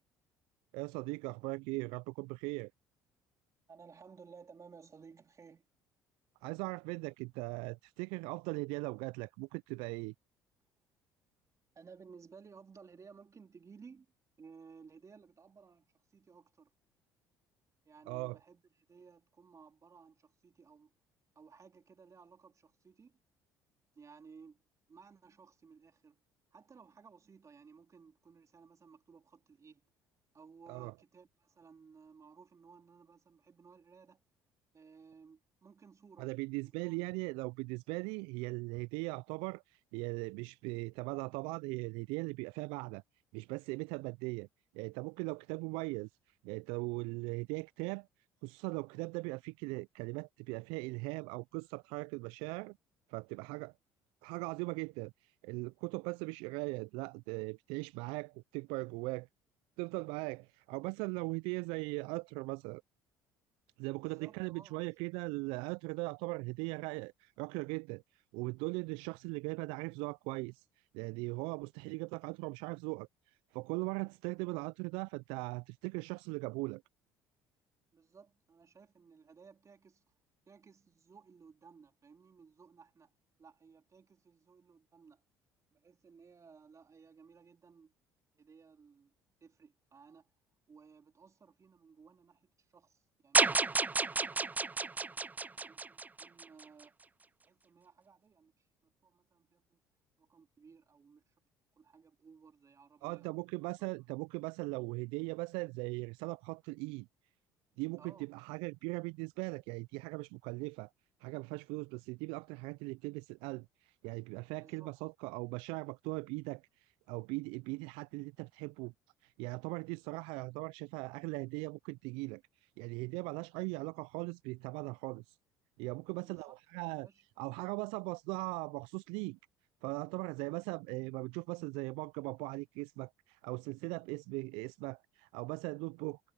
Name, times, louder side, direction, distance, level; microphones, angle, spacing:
voice 1, 0.7-2.7 6.4-10.1 18.1-18.4 30.7-30.9 36.2-43.0 43.3-44.5 44.7-46.1 46.4-48.1 48.4-52.8 53.1-53.7 54.2-59.3 59.8-62.8 63.8-70.6 70.9-76.8 103.0-107.1 107.8-110.9 111.2-118.9 119.2-125.4 125.8-127.1 127.4-129.4 129.8-136.2, right 27 dB, 75° right, 0.4 m, -39 dB
voice 2, 3.7-5.7 11.7-14.1 14.4-16.7 17.8-20.9 21.3-23.2 23.9-24.6 24.9-26.2 26.5-29.8 30.3-34.2 34.7-36.3 36.8-37.1 64.0-64.8 77.9-80.0 80.5-83.1 83.4-85.2 85.7-87.9 88.3-89.1 89.4-90.3 90.7-93.8 94.1-97.0 97.4-98.5 98.8-99.8 100.2-101.3 101.8-103.4 108.0-108.3 114.6-114.9 126.2-126.5 126.9-127.2, right 5 dB, 35° right, 3.4 m, -58 dB
sound 1, 93.3-96.6, right 3 dB, 20° right, 0.4 m, -31 dB
hypercardioid pair, 60°, 9 cm